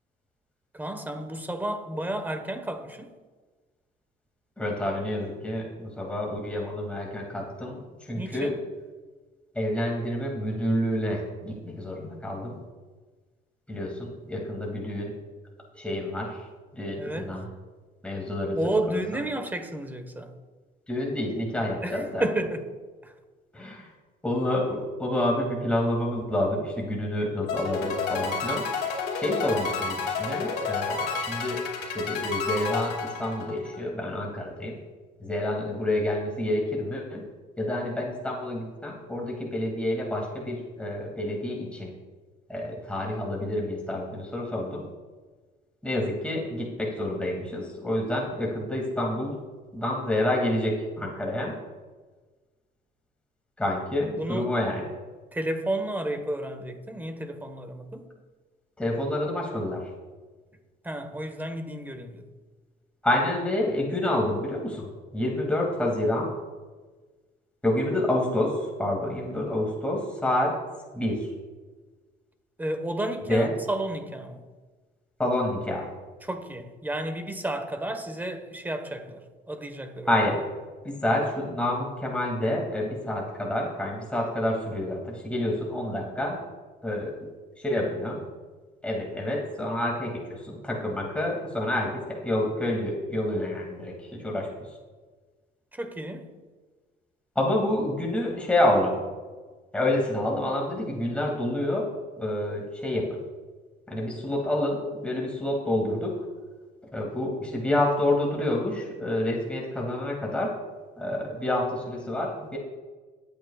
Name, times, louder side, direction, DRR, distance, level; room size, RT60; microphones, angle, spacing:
voice 1, 0.7-3.1 8.2-8.6 17.0-17.3 18.5-20.3 21.8-22.6 23.0-23.1 54.0-54.5 55.3-58.0 60.8-62.2 72.6-74.4 76.2-80.1 95.7-96.3, right 1 dB, 10° right, 7 dB, 1.3 m, -32 dB
voice 2, 4.6-8.6 9.5-12.6 13.7-15.1 15.7-16.4 16.7-17.5 18.0-18.6 18.9-19.0 20.9-22.3 23.5-23.9 24.2-34.8 35.2-37.2 37.6-41.9 42.5-44.9 45.8-49.3 49.7-51.5 53.6-54.8 58.8-59.9 63.0-66.3 67.6-70.5 70.9-71.3 73.3-73.5 75.2-75.9 80.1-80.4 80.8-86.4 86.8-87.3 87.6-88.2 88.8-94.7 97.3-99.0 99.7-101.9 102.2-103.2 103.9-106.2 106.9-110.5 111.0-112.6, left 1 dB, 5° left, -2 dB, 2.5 m, -28 dB
sound 1, 27.5-33.8, left 5 dB, 75° left, 2.4 m, -30 dB
22.0 x 8.5 x 2.4 m, 1.4 s
cardioid pair, 110°, 17 cm